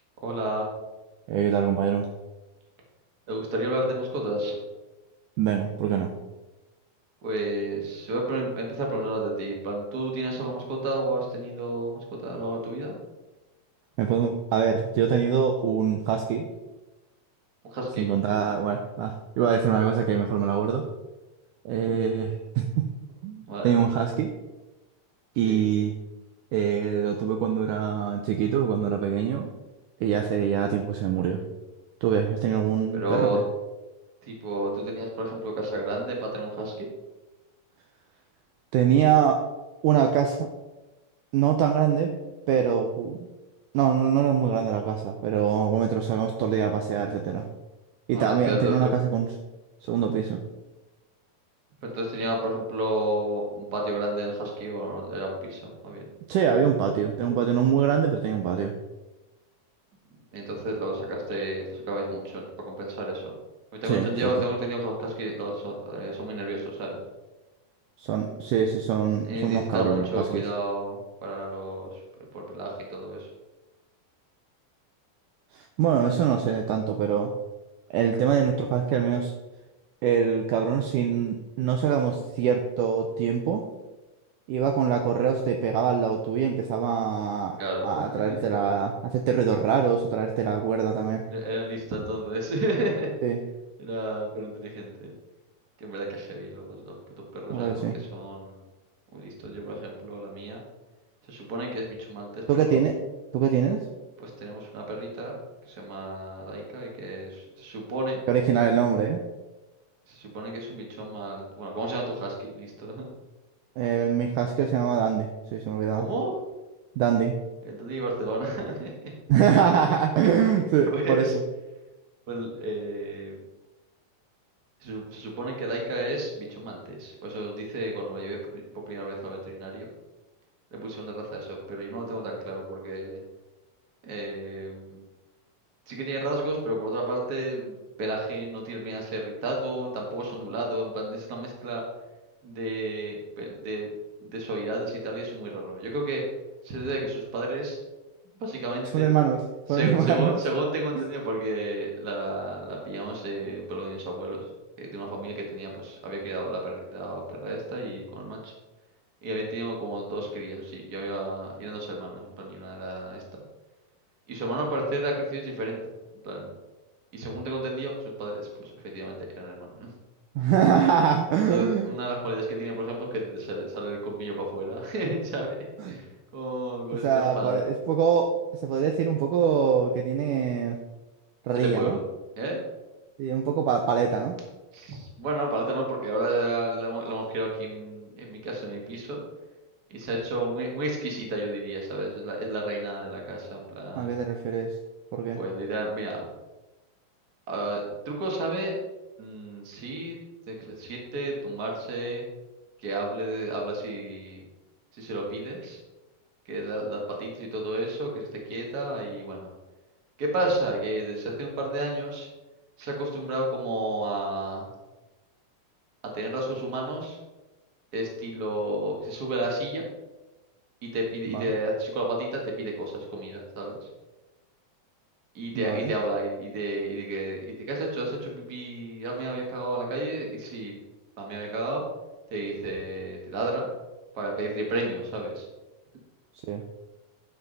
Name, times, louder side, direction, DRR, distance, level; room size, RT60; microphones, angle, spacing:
voice 1, 0.2-0.7 3.3-4.6 7.2-13.0 17.6-18.1 23.5-23.7 25.4-25.6 32.9-33.4 34.2-36.9 48.1-48.9 51.8-56.1 60.3-63.3 63.8-66.9 69.2-72.0 72.3-73.3 87.6-88.4 91.3-93.1 93.8-95.1 95.8-98.6 99.1-100.6 101.3-102.8 104.2-105.3 105.6-108.2 110.1-113.0 116.0-116.3 117.6-119.1 120.2-120.3 120.9-121.3 122.3-123.4 124.8-129.9 130.7-133.2 134.0-135.0 135.9-141.8 142.4-143.9 144.2-146.2 146.6-147.8 148.4-149.0 149.7-154.5 154.8-158.5 159.2-163.4 164.3-165.8 166.2-166.6 167.1-169.9 171.5-175.5 175.8-177.6 181.5-182.0 182.4-182.6 184.7-189.2 189.9-194.1 195.3-196.2 197.5-198.7 199.2-200.2 200.5-202.2 202.8-204.4 204.9-205.8 206.4-209.5 210.2-212.3 212.8-214.7 216.0-217.2 217.9-219.9 220.8-223.8 225.3-230.8 231.2-231.8 232.3-233.7 234.1-235.5, right 1 dB, 40° right, 0 dB, 1.5 m, -32 dB
voice 2, 1.3-2.1 5.4-6.1 14.0-16.5 18.0-20.9 21.7-22.9 23.2-24.3 25.4-25.9 26.5-29.5 30.0-31.4 32.0-33.4 38.7-39.4 39.8-40.5 41.3-42.1 42.5-43.3 43.7-47.5 48.1-49.3 49.8-50.4 56.3-58.7 63.8-64.3 68.0-70.1 70.3-70.4 75.5-77.3 77.9-79.3 80.0-83.6 84.5-87.6 87.8-91.3 93.2-93.4 97.5-98.0 102.5-103.0 103.3-103.8 108.3-109.2 113.8-116.1 117.0-117.3 119.3-121.4 148.9-149.4 149.7-150.4 151.0-151.1 170.4-172.0 175.8-175.9 176.9-178.3 178.6-180.8 181.4-182.0 183.2-184.4 194.0-194.8 195.1-195.4 221.3-221.5 225.5-225.9 236.5-236.6, right 8 dB, 80° right, 4 dB, 1.9 m, -24 dB
11.0 x 5.8 x 4.0 m, 1.1 s
omnidirectional pair, 4.1 m